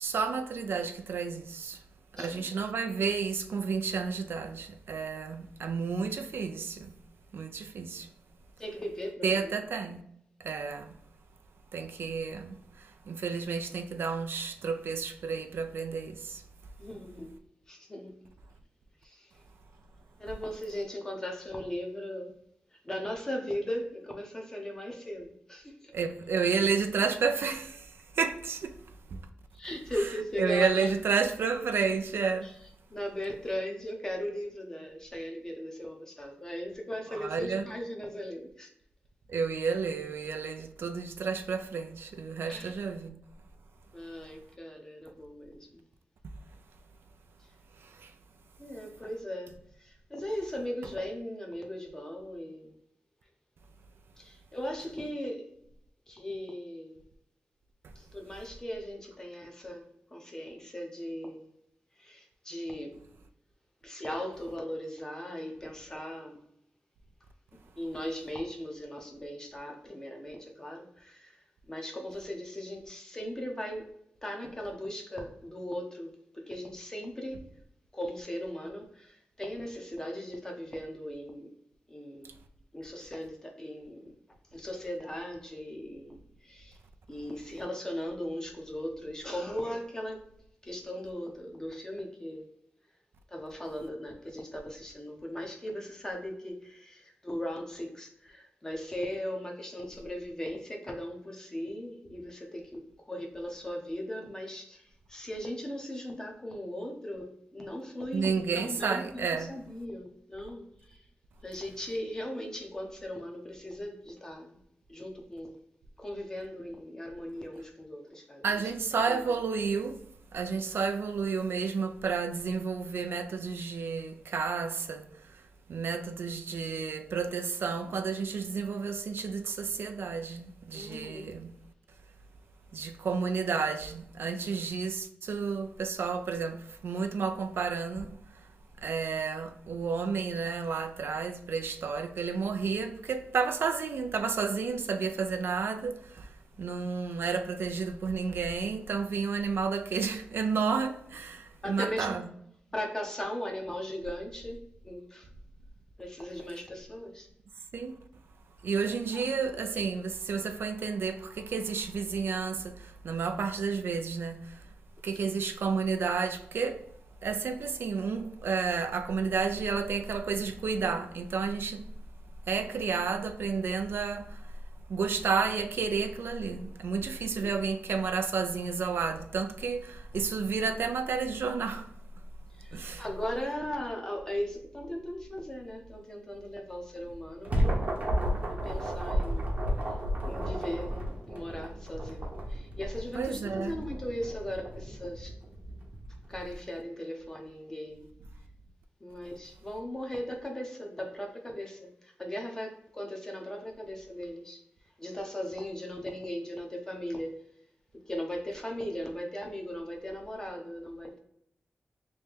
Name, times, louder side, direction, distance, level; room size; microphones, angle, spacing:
voice 1, 0.0-1.8 2.1-6.9 7.3-8.1 9.2-10.0 10.4-10.9 11.7-16.4 25.9-28.8 29.1-29.2 30.4-32.5 37.1-37.7 39.3-43.2 47.8-48.1 57.8-57.9 108.1-109.5 118.4-120.0 120.3-125.4 125.7-131.5 132.7-138.4 138.8-152.3 157.7-157.9 158.6-164.7 165.0-166.9 167.2-171.9 172.5-174.5 174.9-181.9 182.7-183.0 193.1-193.8, right 5 dB, 75° right, 0.4 m, -31 dB
voice 2, 2.2-2.5 8.6-9.5 16.8-17.3 17.7-18.1 19.0-19.3 20.2-22.3 22.8-25.9 29.5-30.9 32.4-32.5 32.9-38.7 42.4-42.8 43.9-45.8 47.4-47.5 48.6-52.7 54.2-55.5 56.1-57.0 58.0-61.5 62.0-63.0 63.8-66.4 67.8-73.9 74.2-77.4 77.9-81.5 81.9-82.4 82.7-84.1 84.5-86.8 87.1-90.2 90.6-92.5 93.3-111.0 111.4-114.6 114.9-115.6 116.0-118.5 119.1-119.3 130.7-131.4 151.6-152.2 152.7-155.3 156.0-157.3 159.1-159.2 177.3-177.6 182.5-187.9 188.5-189.5 190.2-195.3 196.3-198.1 199.0-204.6 205.0-207.4 207.9-211.2, equal, 15° left, 0.7 m, -38 dB
sound 1, 187.1-196.6, equal, 45° right, 0.8 m, -32 dB
3.1 x 2.8 x 3.4 m
wide cardioid pair, 165°, 4 cm